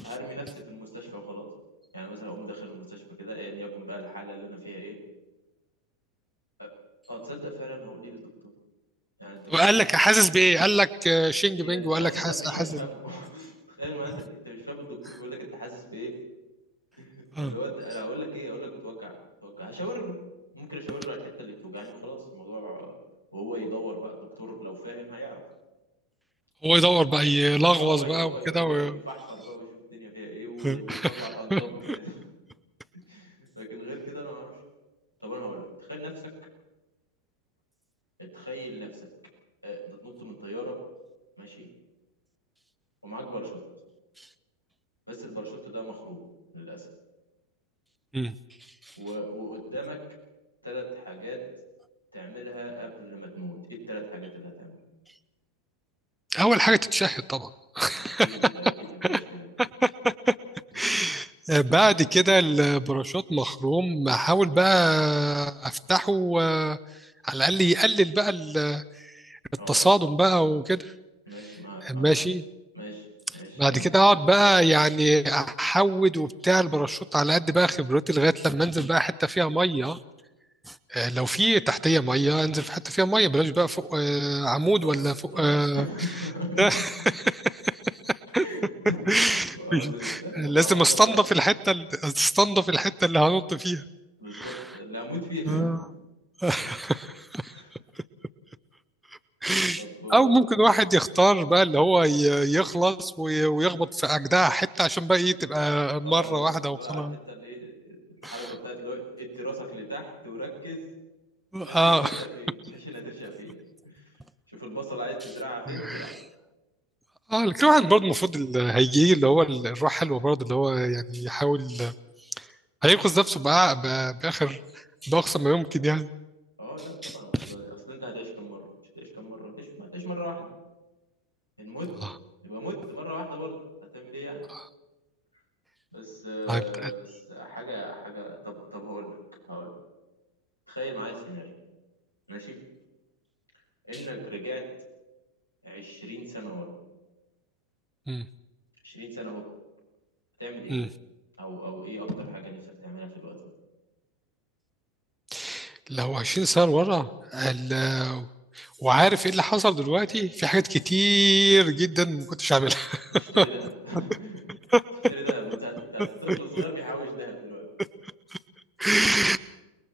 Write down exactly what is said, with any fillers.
ارمي نفسي في المستشفى وخلاص. يعني مثلا اقوم داخل المستشفى كده ايا يكن بقى الحاله اللي انا فيها ايه. اه تصدق فعلا هو ليه الدكتور يعني وقال لك حاسس بايه؟ قال لك شينج بينج وقال لك حاسس حاسس تخيل انت انت مش فاهم الدكتور بيقول لك انت حاسس بايه؟ الواد انا هقول لك ايه؟ هقول لك متوقع متوقع هشاور له، ممكن اشاور له على الحته اللي بتوجعني وخلاص الموضوع، وهو يدور بقى. الدكتور لو فاهم هيعرف، هو يدور بقى يلغوص بقى وكده و... يفحص بقى ويشوف الدنيا فيها ايه ويطلع الارقام. لكن غير كده انا ما اعرفش. طب انا هقول لك، تخيل نفسك تخيل نفسك بتنط من طياره ماشي ومعاك باراشوت، بس الباراشوت ده مخروم للاسف. امم وقدامك ثلاث حاجات تعملها قبل ما تموت. ايه الثلاث حاجات اللي هتعملها؟ اول حاجه تتشهد طبعا. بعد كده الباراشوت مخروم، احاول بقى افتحه على الاقل يقلل بقى التصادم بقى وكده. ماشي بعد كده اقعد بقى يعني احود وبتاع الباراشوت على قد بقى خبرتي لغايه لما انزل بقى حته فيها ميه. لو في تحتيه ميه انزل في حته فيها ميه، بلاش بقى فوق عمود ولا فوق لازم استنضف الحته استنضف الحته اللي هنط فيها، اللي هموت فيها. او ممكن واحد يختار بقى اللي هو يخلص ويخبط في اجدع حته عشان بقى ايه تبقى مره واحده وخلاص. الحركه بتاعت اللي هو ادي راسك لتحت وركز اه مش اللي هترشق فيه. شوف البصل عايز تزرعها فين. اه لكن واحد برضه المفروض هيجي اللي هو الروح حلوه برضه، اللي هو يعني يحاول هينقذ نفسه بقى باخر باقصى ما يمكن يعني. اه لا طبعا، اصل انت هتعيش كم مره؟ مش هتعيش كم مره؟ هتعيش هتعيش مره واحده. الموت يبقى موت مره واحده برضه، هتعمل ايه يعني؟ بس بس حاجه حاجه طب طب هقول لك هقول لك تخيل معايا سيناريو ماشي، انك رجعت عشرين سنه ورا. امم عشرين سنه ورا هتعمل ايه؟ او او ايه اكتر حاجه نفسك تعملها في الوقت ده؟ لو عشرين سنه ورا ال- وعارف ايه اللي حصل دلوقتي، في حاجات كتير جدا ما كنتش هعملها. اشتري ده اشتري ده بتاع الطفل الصغير بيحوش ده دلوقتي.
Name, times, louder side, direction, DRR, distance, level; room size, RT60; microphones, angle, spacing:
voice 1, 0.0-1.5 1.9-5.0 6.6-6.7 7.1-8.5 9.2-9.8 11.6-16.1 17.0-20.2 20.5-22.9 23.3-25.4 27.7-32.2 33.1-34.6 35.2-36.2 38.2-39.1 39.6-40.8 41.4-41.7 43.0-43.6 45.1-46.2 46.5-46.9 49.0-50.0 50.6-51.4 52.1-54.8 58.0-59.5 69.6-69.9 71.3-72.1 72.7-73.1 73.3-73.9 84.8-86.9 88.4-91.2 94.2-95.7 97.5-97.7 99.8-100.4 106.0-110.8 111.6-114.1 114.5-116.1 126.6-128.7 128.9-130.5 131.6-132.0 132.4-133.6 133.9-134.4 135.9-139.2 139.5-139.7 140.7-141.5 142.3-142.6 143.8-144.6 145.6-146.7 148.8-149.4 150.4-150.8 151.4-153.4 163.2-164.4 165.1-167.7, equal, 85° left, -1 dB, 7.1 m, -37 dB
voice 2, 9.5-12.7 17.4-17.5 26.6-29.0 30.6-31.6 48.1-48.3 56.3-57.5 57.7-58.7 59.0-59.2 59.6-60.3 60.7-66.8 67.2-69.4 69.7-70.9 71.8-72.4 73.6-80.0 80.7-85.9 86.6-88.4 89.1-93.8 94.3-94.6 95.5-95.8 96.4-97.5 99.4-99.8 100.1-107.1 108.2-108.4 111.5-112.2 115.7-116.1 117.3-121.9 122.4-122.5 122.8-124.6 125.0-126.1 127.0-127.5 136.5-136.9 148.1-148.2 150.7-150.8 155.3-158.3 158.6-163.5 164.7-164.8 168.8-169.4, right 1 dB, 5° right, 14 dB, 0.7 m, -23 dB
30.0 x 21.0 x 4.6 m, 1.0 s
figure-of-eight pair, 90°, 0 cm